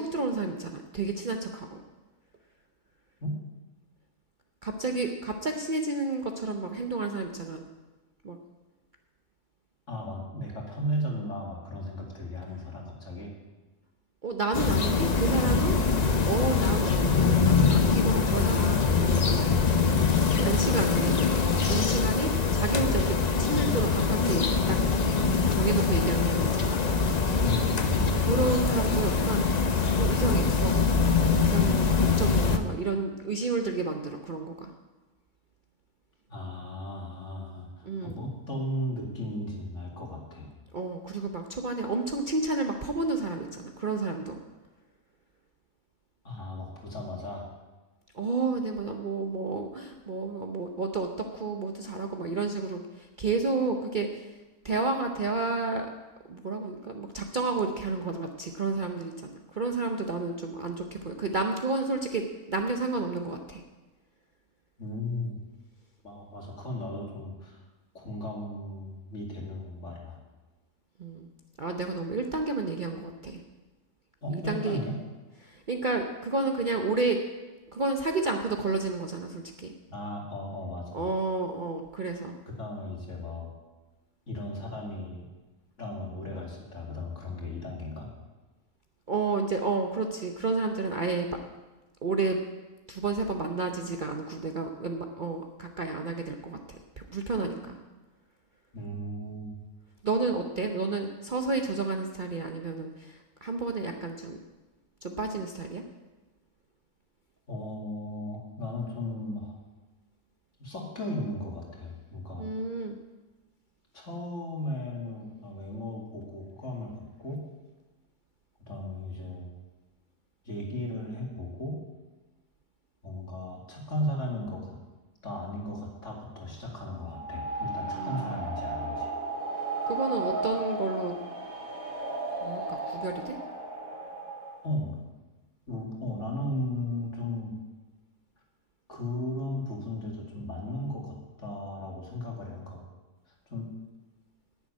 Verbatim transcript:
들어오는 사람 있잖아. 되게 친한 척하고. 갑자기 갑자기 친해지는 것처럼 막 행동하는 사람 있잖아. 막 아, 막 내가 편해졌나 막 그런 생각 들게 하는 사람 갑자기. 어 나는 아닌데 그 사람은 어 나는 이거 뭐야 단시간에 단시간에 자기 혼자 이렇게 친밀도로 가깝게 딱 정해놓고 얘기하는 사람 있잖아. 그런 사람들은 약간 어, 이상했어. 이상 걱정이야. 막 이런 의심을 들게 만들어 그런 거가. 아, 음. 어떤 느낌인지는 알 것 같아. 어 그리고 막 초반에 엄청 칭찬을 막 퍼붓는 사람 있잖아. 그런 사람도. 아, 막 보자마자. 어, 네, 뭐, 뭐, 뭐, 뭐, 뭐, 뭐도 어떻고, 뭐도 잘하고, 막 이런 식으로 계속 그게 대화가 대화 뭐라고 할까, 막 작정하고 이렇게 하는 것 같이 그런 사람들 있잖아. 그런 사람도 나는 좀 안 좋게 보여. 그 남, 그건 솔직히 남녀 상관없는 것 같아. 음, 마- 맞아. 그건 나도 좀 공감이 되는 말이야. 음. 아, 내가 너무 일 단계만 얘기한 것 같아. 어, 이 단계. 일단이야? 그러니까 그거는 그냥 오래, 그거는 사귀지 않고도 걸러지는 거잖아, 솔직히. 아, 어, 어, 맞아. 어, 어, 그래서. 그 다음에 이제 막 이런 사람이랑 오래 갈 수 있다. 그 다음 그런 게 이 단계인가? 어, 이제, 어, 그렇지. 그런 사람들은 아예 막 오래 두 번, 세 번 만나지지가 않고 내가 웬만, 어, 가까이 안 하게 될 것 같아. 불편하니까. 음, 너는 어때? 너는 서서히 조정하는 스타일이야? 아니면은 한 번에 약간 좀, 좀 빠지는 스타일이야? 어, 나는 좀 섞여 있는 것 같아. 그러니까 음, 처음에는 그냥 외모 보고 호감을 갖고, 그 다음에 이제 얘기를 해보고, 뭔가 착한 사람인 것 같다, 아닌 것 같다부터 시작하는 것 같아. 일단 착한 사람인지 아닌지. 그거는 어떤 걸로, 뭐랄까, 구별이 돼? 어, 뭐, 어, 나는 좀 그런 부분들도 좀 맞는 것 같다라고 생각을 해. 그러니까 좀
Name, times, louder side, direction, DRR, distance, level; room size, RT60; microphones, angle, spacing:
voice 1, 0.0-1.8 4.6-7.7 8.2-8.4 14.2-15.8 16.3-19.5 20.4-21.3 21.6-24.8 25.5-26.8 28.2-29.6 30.0-30.7 31.4-34.7 37.8-38.2 40.7-44.4 48.1-54.3 54.6-55.9 56.3-63.6 71.0-71.3 71.6-73.4 74.3-74.8 75.4-77.2 77.7-79.7 80.9-82.4 89.1-91.3 92.0-92.4 92.9-97.8 100.0-104.4 105.0-105.8 112.4-113.0 128.0-128.4 129.9-131.1 132.4-133.4, right 3 dB, 45° right, 4 dB, 0.7 m, -31 dB
voice 2, 9.9-13.3 27.4-28.4 36.3-40.5 46.2-47.5 64.8-65.4 66.0-67.6 67.9-70.2 74.2-75.0 79.9-81.1 82.5-83.5 84.3-85.3 85.8-88.1 98.7-99.6 107.5-109.6 110.6-112.5 113.9-117.4 118.6-119.5 120.4-121.8 123.0-124.8 125.2-129.1 134.6-135.0 135.7-137.5 138.9-142.8 143.5-143.7, left 1 dB, 55° left, -1 dB, 2.8 m, -36 dB
sound 1, 14.5-32.6, left 5 dB, 40° left, 0.7 m, -24 dB
sound 2, 127.0-134.7, right 3 dB, 65° right, 3.9 m, -34 dB
10.5 x 7.2 x 9.5 m, 1.2 s
omnidirectional pair, 1.6 m